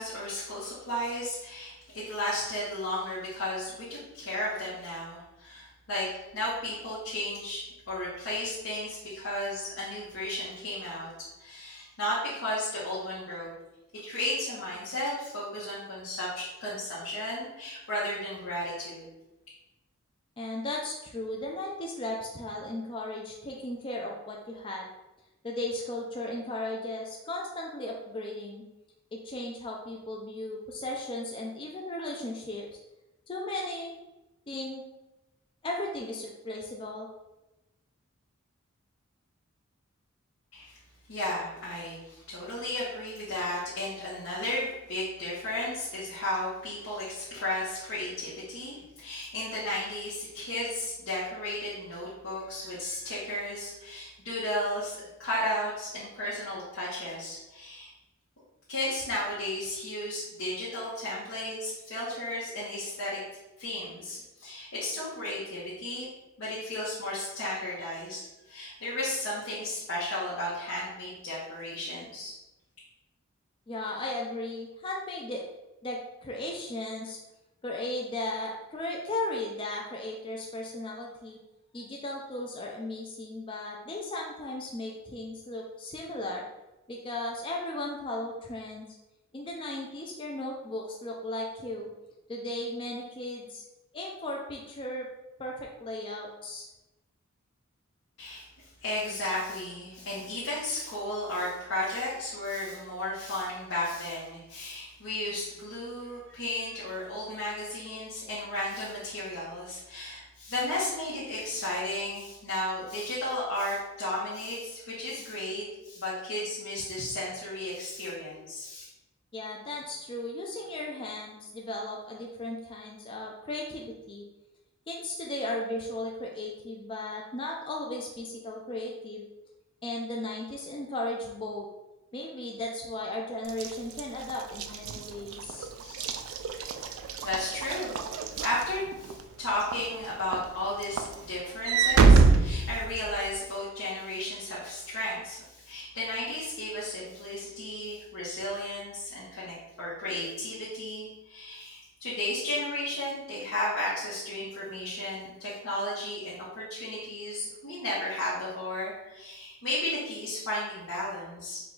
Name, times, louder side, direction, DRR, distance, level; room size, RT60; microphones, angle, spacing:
voice 1, 0.0-11.1 11.4-13.5 14.0-19.1 40.5-40.8 41.1-57.9 58.7-63.2 63.6-66.1 66.4-68.2 68.4-72.3 98.2-118.8 135.8-136.3 136.8-136.9 137.2-138.0 138.3-161.6, left 1 dB, 75° left, -8 dB, 1.1 m, -34 dB
voice 2, 20.4-24.9 25.4-28.6 29.1-32.6 33.3-34.0 34.5-34.8 35.6-37.1 73.7-75.4 75.8-77.2 77.6-81.4 81.7-86.4 86.9-88.8 89.3-91.9 92.3-93.6 93.9-95.1 95.4-96.7 119.3-124.2 124.9-129.2 129.8-131.7 132.1-135.7, left 1 dB, 25° left, -1 dB, 0.4 m, -36 dB
Walk footsteps / Slam, 133.5-139.2 139.7-140.0 140.3-143.3, right 4 dB, 80° right, 0.3 m, -25 dB
4.7 x 2.3 x 3.8 m, 1.0 s
head